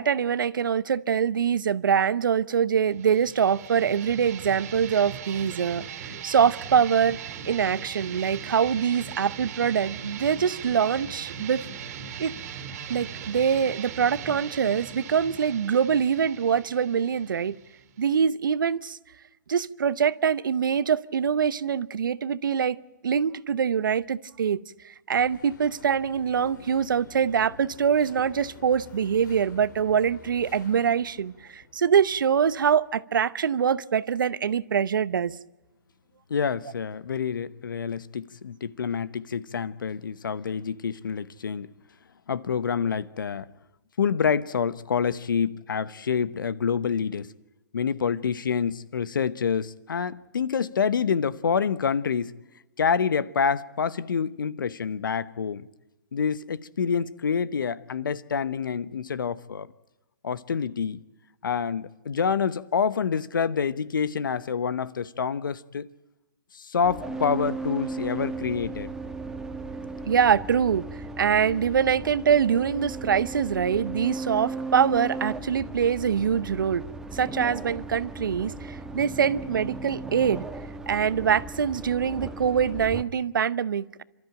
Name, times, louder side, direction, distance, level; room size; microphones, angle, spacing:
voice 1, 0.0-7.2 7.5-11.6 12.2-12.3 12.9-17.6 18.0-19.0 19.5-22.8 23.0-35.3 70.1-70.9 71.2-76.9 77.1-80.4 80.9-84.0, right 7 dB, 80° right, 0.8 m, -24 dB
sound 1, 2.8-18.3, right 7 dB, 50° right, 2.4 m, -39 dB
sound 2, 25.1-32.2, left 6 dB, 65° left, 2.4 m, -49 dB
voice 2, 36.3-41.7 42.3-43.5 44.0-47.3 47.7-52.4 52.8-55.7 56.1-59.7 60.2-61.0 61.4-65.9 66.5-68.9, left 6 dB, 85° left, 1.0 m, -27 dB
sound 3, 66.8-83.0, right 3 dB, 5° right, 1.3 m, -36 dB
28.0 x 13.0 x 9.0 m
hypercardioid pair, 140°, 11 cm